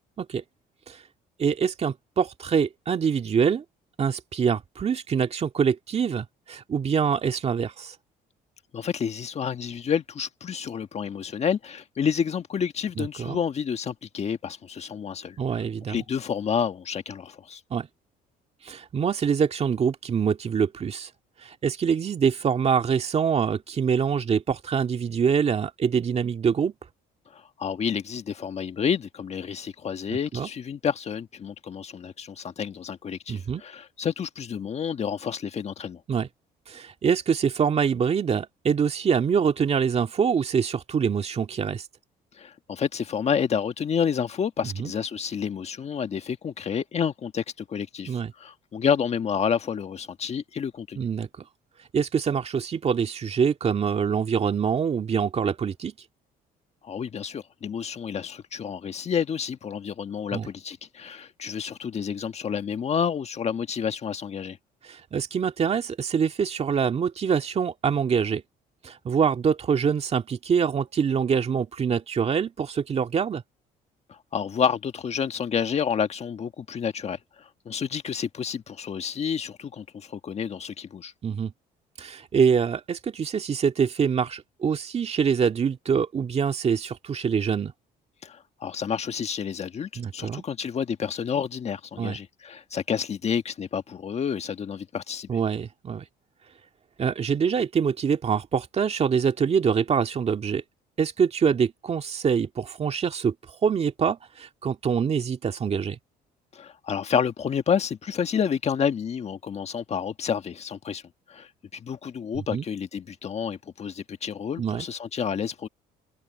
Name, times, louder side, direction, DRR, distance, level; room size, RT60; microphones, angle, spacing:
voice 1, 1.4-3.6 4.0-8.0 13.0-13.4 15.4-16.0 17.7-17.9 18.6-21.1 21.4-26.7 30.3-30.5 33.3-33.6 36.1-36.3 36.7-41.8 44.8-44.9 48.1-48.3 51.0-51.3 51.9-55.9 60.3-60.5 64.8-68.4 68.8-73.4 81.2-81.5 82.0-87.7 90.0-90.4 92.0-92.2 95.3-96.0 97.0-100.6 101.0-103.3 103.6-106.0 112.3-112.6 114.6-114.9, right 6 dB, 40° right, 2.0 m, -25 dB
voice 2, 8.7-17.6 27.3-36.0 42.3-51.0 56.8-64.6 74.1-81.1 88.2-95.4 106.5-111.0 111.3-115.7, left 7 dB, 40° left, 1.5 m, -29 dB
open air
cardioid pair, 110°, 17 cm